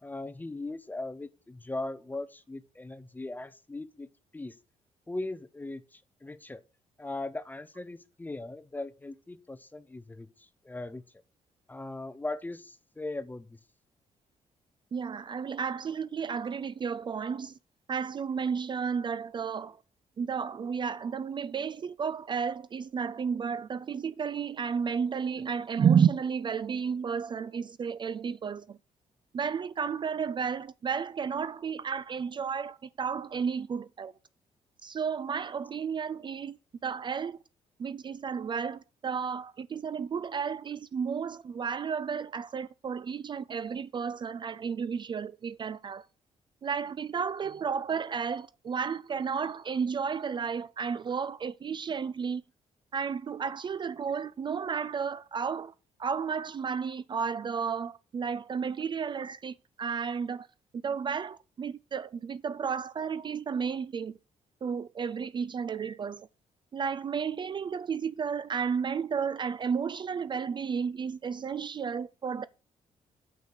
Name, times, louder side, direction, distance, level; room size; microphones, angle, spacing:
voice 1, 0.0-4.6 5.1-6.6 7.0-11.0 11.7-13.6 25.4-25.5, left 2 dB, 15° left, 0.6 m, -39 dB
voice 2, 14.9-17.5 17.9-19.8 20.2-28.8 29.3-34.1 34.8-36.6 36.8-37.4 37.8-46.1 46.6-52.4 52.9-55.7 56.0-60.5 60.8-64.2 64.6-66.3 66.7-72.5, right 6 dB, 35° right, 0.3 m, -32 dB
6.1 x 5.5 x 6.4 m
cardioid pair, 95°, 13 cm